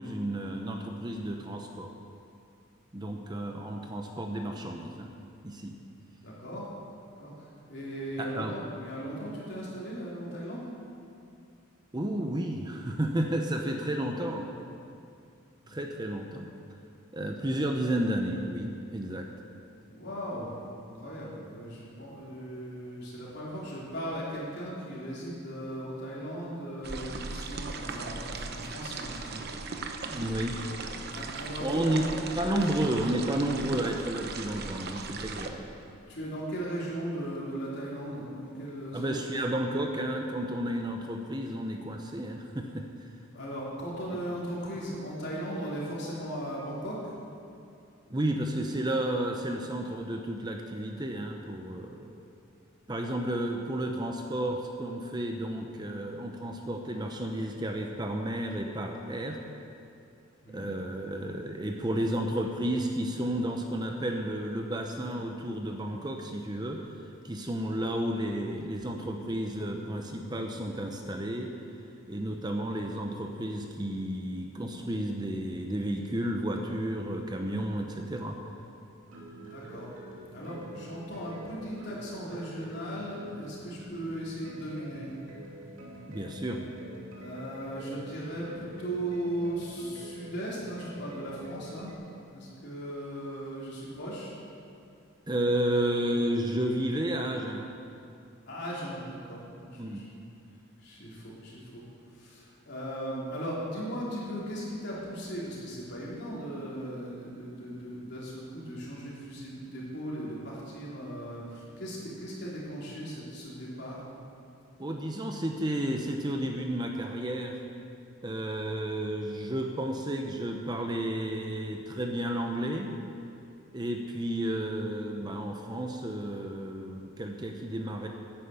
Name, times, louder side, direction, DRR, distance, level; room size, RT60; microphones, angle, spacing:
voice 1, 0.0-1.9 2.9-5.1 5.4-5.8 8.2-8.6 11.9-14.5 15.7-16.5 17.1-19.3 30.0-30.6 31.6-35.6 38.9-42.9 48.1-52.1 52.9-59.4 60.5-66.8 67.2-71.5 72.1-78.4 86.1-86.7 95.3-97.7 99.8-100.1 114.8-117.6 118.2-123.0 123.7-128.1, right 1 dB, 20° right, 3 dB, 0.8 m, -32 dB
voice 2, 6.2-6.7 7.2-10.7 15.6-15.7 19.7-29.4 31.0-32.1 32.5-32.6 36.1-39.4 43.3-47.1 60.4-60.6 79.3-79.9 80.3-85.1 87.1-91.9 92.3-94.3 98.5-100.1 100.8-101.8 102.1-114.2, right 1 dB, 55° left, -6 dB, 3.8 m, -37 dB
sound 1, 26.8-35.5, right 3 dB, 50° right, 0.9 m, -38 dB
sound 2, 79.1-91.9, right 1 dB, 80° right, 3.0 m, -46 dB
11.0 x 10.0 x 7.9 m, 2.5 s
head